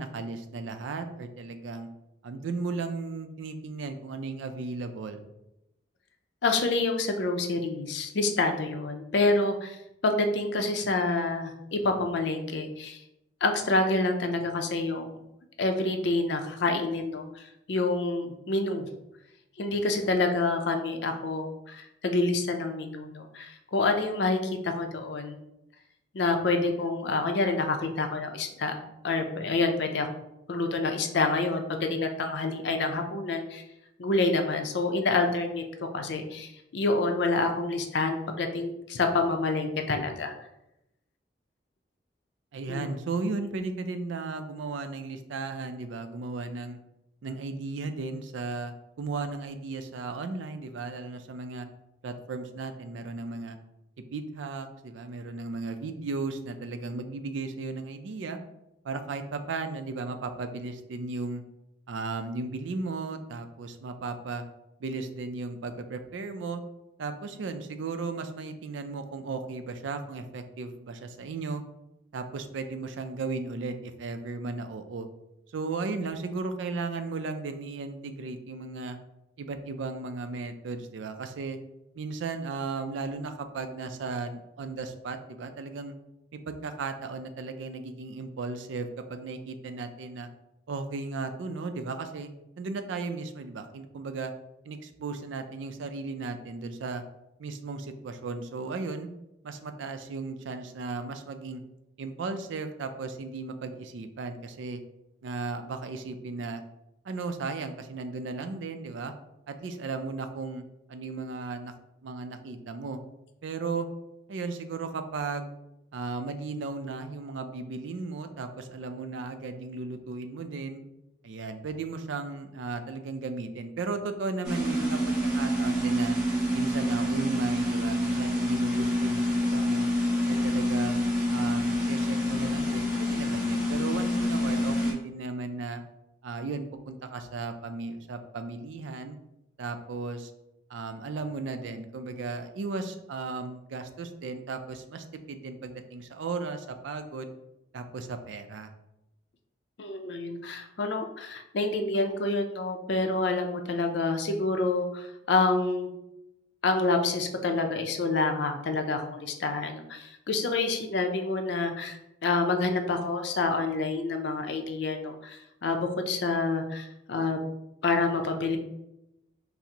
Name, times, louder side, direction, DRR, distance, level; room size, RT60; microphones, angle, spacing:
voice 1, 0.0-1.9 2.2-5.2 42.5-46.8 47.2-51.7 52.0-53.6 54.1-58.4 58.8-61.4 61.9-64.4 64.8-66.6 67.0-71.6 72.1-75.1 75.5-79.0 79.4-81.6 82.0-85.9 86.3-90.3 90.7-92.3 92.6-94.3 94.6-97.0 97.4-99.1 99.4-101.6 102.0-104.8 105.2-106.6 107.0-109.1 109.5-110.6 110.9-111.7 112.0-113.0 113.4-113.9 114.3-115.5 115.9-120.8 121.2-126.2 126.5-129.9 130.3-131.0 131.3-135.8 136.2-139.2 139.6-140.3 140.7-147.3 147.7-148.7, right 3 dB, 90° right, 8 dB, 0.4 m, -35 dB
voice 2, 6.4-9.8 10.0-13.0 13.4-15.2 15.6-18.9 19.6-25.4 26.1-28.7 29.0-30.1 30.5-33.6 34.0-35.6 35.9-40.3 42.7-43.0 149.8-155.9 156.6-162.0 162.2-167.4 167.8-168.6, left 3 dB, 70° left, 5 dB, 0.5 m, -27 dB
sound 1, 124.4-134.9, equal, 5° right, 1.1 m, -27 dB
5.7 x 2.0 x 2.8 m, 0.86 s
head